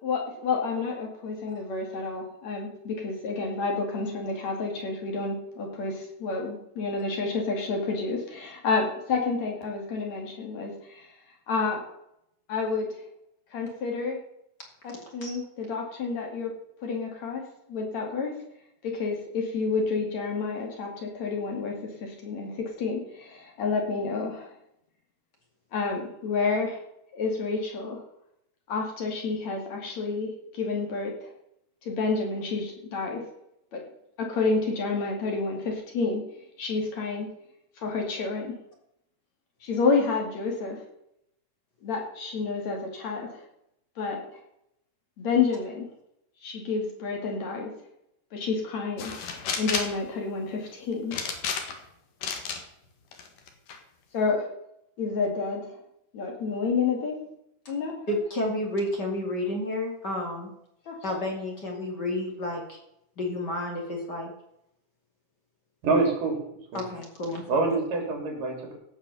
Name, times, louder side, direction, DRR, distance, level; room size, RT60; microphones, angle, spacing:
voice 1, 0.0-11.1 11.5-11.8 12.5-12.9 13.5-14.2 14.8-16.5 16.8-17.4 17.7-18.3 18.8-21.7 22.0-24.5 25.7-26.8 27.1-28.0 28.7-31.3 31.8-33.2 33.7-33.8 34.2-36.2 36.6-37.3 37.8-38.5 39.6-40.8 41.8-43.4 44.0-44.2 45.2-45.9 46.4-47.7 48.3-49.1 49.6-51.1 54.1-54.5 55.0-55.6 56.1-57.2 57.7-57.9 60.9-61.0, left 4 dB, 55° left, 0 dB, 3.4 m, -29 dB
sound 1, 49.0-50.0 51.1-51.9 52.2-52.6 53.1-53.8, left 6 dB, 75° left, 3.2 m, -31 dB
voice 2, 58.1-60.5 61.0-62.8 63.2-64.3 66.7-67.7, left 1 dB, 35° left, 1 dB, 2.8 m, -31 dB
voice 3, 65.8-66.4 66.7-66.8 67.5-68.8, right 3 dB, 75° right, 2 dB, 4.6 m, -25 dB
17.0 x 6.1 x 7.0 m, 0.79 s
omnidirectional pair, 3.8 m